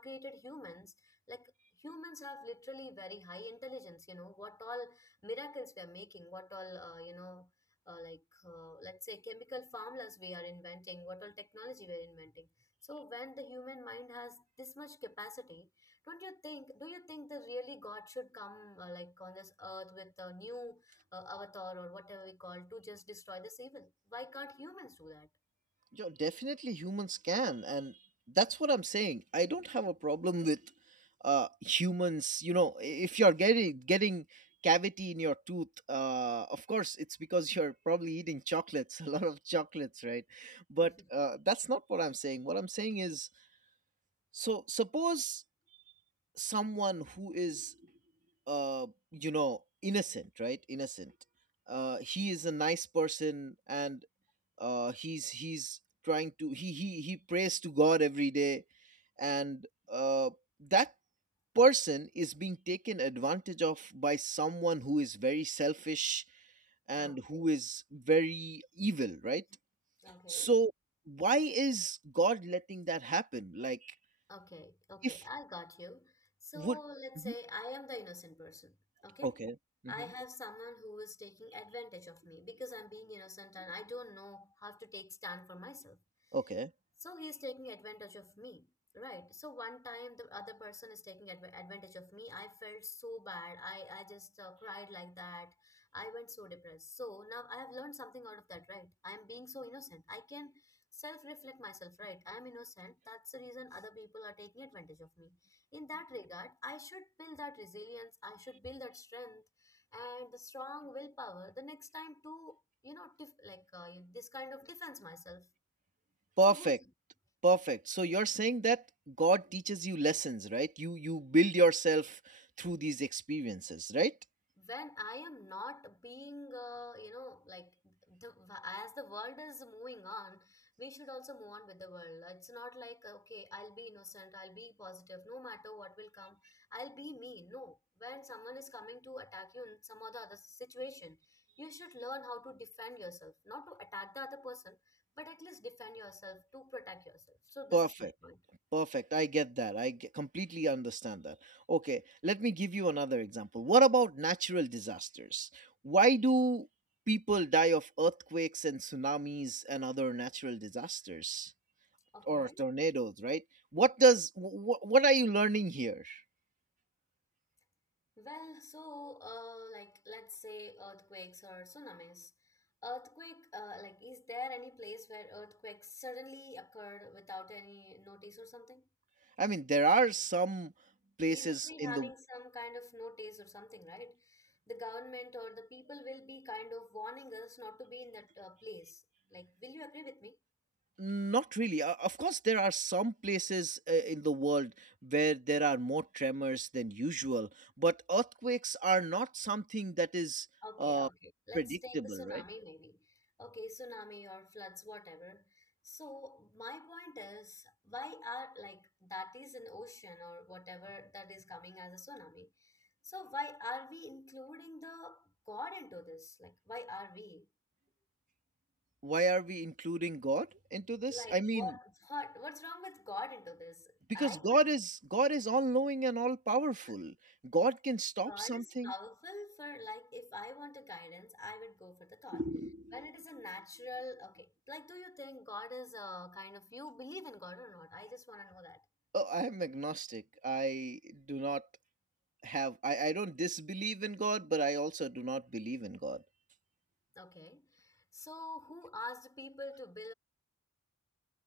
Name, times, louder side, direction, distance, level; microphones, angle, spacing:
voice 1, 0.0-7.5 7.9-12.5 12.8-25.3 40.8-41.1 67.0-67.5 70.0-70.5 74.3-78.8 79.0-79.4 79.9-86.4 87.0-115.5 116.5-116.9 124.6-144.8 145.2-148.4 162.1-162.6 168.2-172.3 172.8-178.9 181.3-189.0 189.3-190.4 200.6-203.1 203.4-212.7 213.0-217.5 221.1-224.7 228.3-232.4 232.9-238.8 247.2-250.1, left 2 dB, 15° left, 4.6 m, -47 dB
voice 2, 25.9-27.9 28.3-30.6 31.2-43.3 44.3-45.4 46.4-47.7 48.5-51.1 51.7-54.0 54.6-55.8 56.0-58.6 59.2-59.6 59.9-60.4 60.6-60.9 61.6-66.2 66.9-69.4 70.3-70.7 71.1-73.9 75.0-75.2 76.6-76.8 77.2-77.3 79.2-79.6 79.8-79.9 86.3-86.7 116.4-116.8 117.4-124.1 147.7-148.1 148.7-156.7 157.1-161.5 162.3-163.4 163.7-166.2 179.4-180.7 181.2-182.1 191.0-197.5 197.8-200.5 200.8-201.1 201.5-202.4 219.0-221.7 224.2-227.1 227.4-228.9 232.3-232.9 239.1-241.7 242.4-246.2, right 3 dB, 35° right, 1.9 m, -32 dB
head